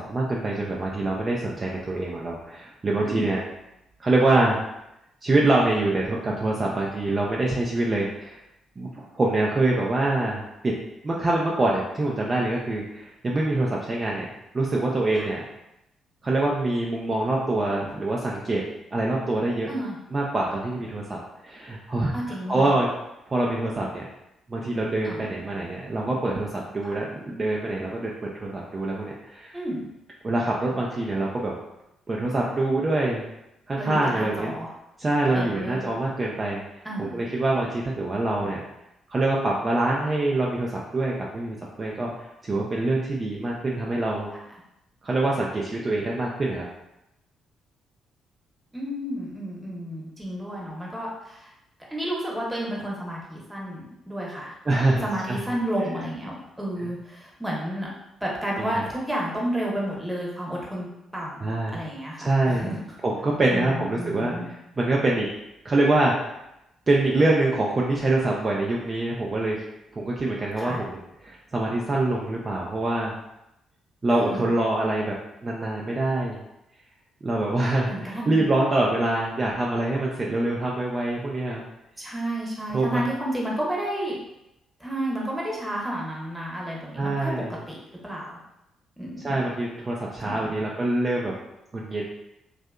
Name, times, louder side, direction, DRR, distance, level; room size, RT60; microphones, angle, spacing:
voice 1, 0.0-3.4 4.0-4.6 5.2-8.4 8.8-10.7 11.0-14.3 14.5-15.4 16.2-18.6 18.9-19.7 20.1-22.9 23.3-24.1 24.5-29.6 30.2-31.5 32.1-33.2 33.7-34.5 35.0-36.6 37.0-38.6 39.1-42.1 42.4-44.3 45.0-46.6 54.7-55.4 58.6-58.8 61.4-61.8 62.2-62.7 63.0-65.3 65.6-66.1 66.9-69.6 69.9-73.1 74.0-75.1 75.4-76.4 77.2-81.6 82.7-83.0 87.0-87.5 89.2-91.3 91.7-92.0, right 2 dB, 35° right, -3 dB, 0.4 m, -25 dB
voice 2, 22.1-22.8 25.0-25.3 26.8-26.9 29.5-29.9 33.8-34.7 35.3-36.0 36.8-37.2 48.7-51.5 51.9-57.9 58.2-60.9 61.1-62.8 63.5-64.5 70.6-70.8 74.1-74.5 77.9-78.5 82.0-84.2 84.8-87.3 87.7-87.8 88.0-88.4 89.0-89.4 90.2-90.5, right 1 dB, 10° right, -4 dB, 0.9 m, -31 dB
2.6 x 2.4 x 2.2 m, 0.86 s
hypercardioid pair, 45°, 0 cm